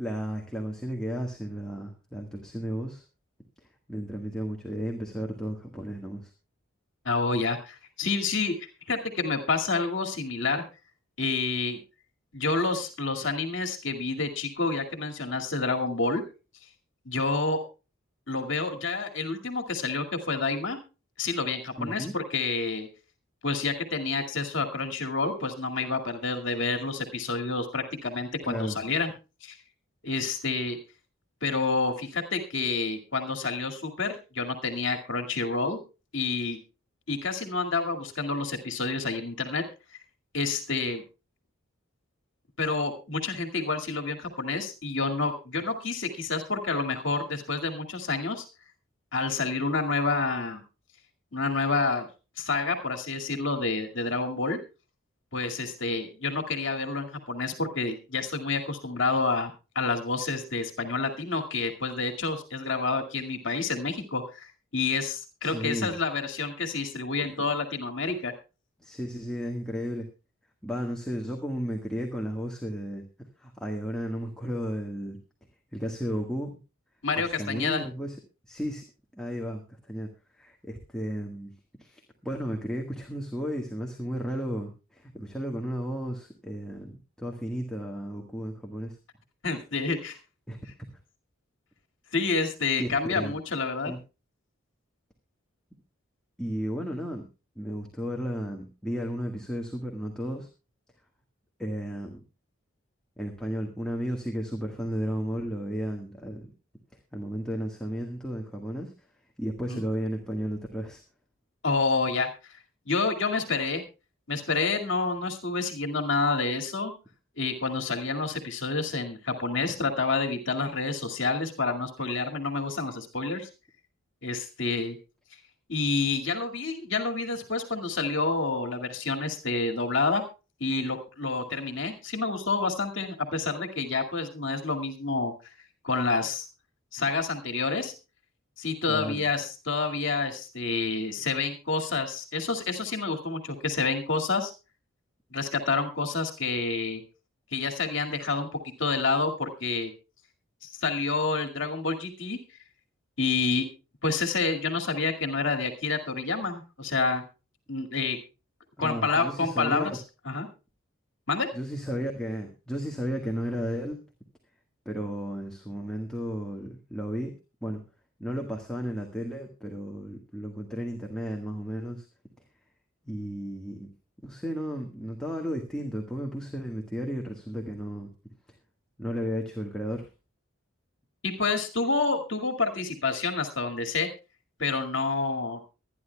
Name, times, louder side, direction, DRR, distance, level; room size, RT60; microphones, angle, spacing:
voice 1, 0.0-3.0 3.9-6.3 21.8-22.1 28.4-28.8 65.4-65.9 68.8-70.1 70.6-73.1 73.4-75.2 75.7-76.6 77.2-78.2 78.5-78.9 79.1-80.1 80.4-81.5 81.8-89.0 90.5-90.6 92.8-93.3 93.9-94.0 96.4-97.3 97.5-100.5 101.6-102.2 103.2-106.5 107.1-108.9 109.4-111.0 138.9-139.2 158.8-159.9 161.5-164.0 164.8-167.3 167.6-167.8 168.2-172.1 173.0-173.9 174.2-178.1 179.0-180.1, equal, 5° left, 0 dB, 1.5 m, -33 dB
voice 2, 7.1-10.6 11.2-11.8 12.3-16.2 17.1-17.6 18.3-20.8 21.2-22.9 23.4-29.1 29.4-29.6 30.0-30.8 31.4-35.8 36.1-36.6 37.1-39.6 40.3-41.0 42.6-48.5 49.1-50.6 51.3-52.1 52.4-54.6 55.3-59.5 59.8-68.3 77.0-77.8 89.4-90.2 92.1-93.9 109.7-109.8 111.6-112.3 112.9-113.8 114.3-116.9 117.4-123.5 124.2-125.0 125.7-130.2 130.6-135.3 135.8-136.5 136.9-137.9 138.6-144.5 145.3-147.0 147.5-148.5 148.8-149.9 150.6-152.4 153.2-153.7 154.0-157.2 157.7-158.2 158.8-159.9 160.3-160.5 161.3-161.5 181.2-184.1 184.6-185.6, left 4 dB, 65° left, 4 dB, 2.2 m, -28 dB
23.5 x 10.5 x 2.3 m, 0.30 s
head